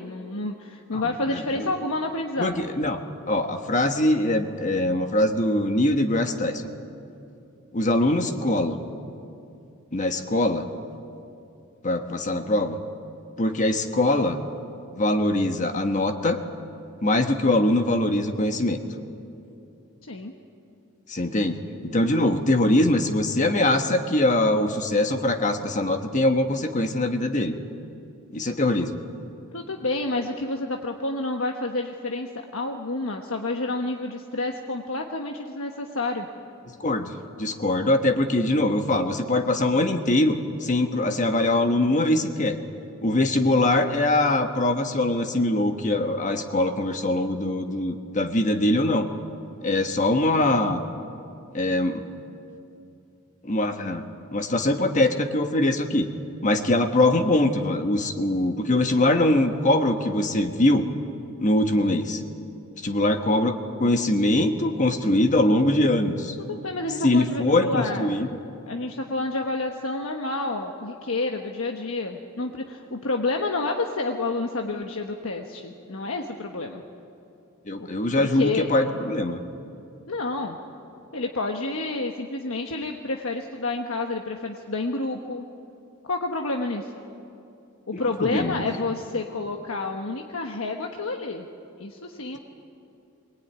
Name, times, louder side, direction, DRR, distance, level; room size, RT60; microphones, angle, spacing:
voice 1, 0.0-2.6 20.1-20.3 29.5-36.3 66.5-68.1 68.7-76.8 77.8-77.9 78.2-78.7 80.1-80.6 81.1-85.4 86.0-86.9 87.9-91.5 91.8-92.4, left 2 dB, 75° left, 3 dB, 1.3 m, -29 dB
voice 2, 0.9-1.7 2.4-3.0 3.3-6.6 7.7-8.8 9.9-10.7 11.8-12.8 13.4-14.4 14.9-16.4 17.0-18.8 21.1-27.6 28.3-29.0 36.8-37.1 37.4-42.6 43.0-49.1 49.6-50.8 51.5-52.1 53.4-54.0 54.3-56.1 56.4-60.9 61.4-62.2 62.8-66.4 67.0-68.4 77.7-79.4 87.9-88.6, left 1 dB, 35° left, 6 dB, 1.3 m, -22 dB
23.5 x 20.5 x 9.5 m, 2.7 s
head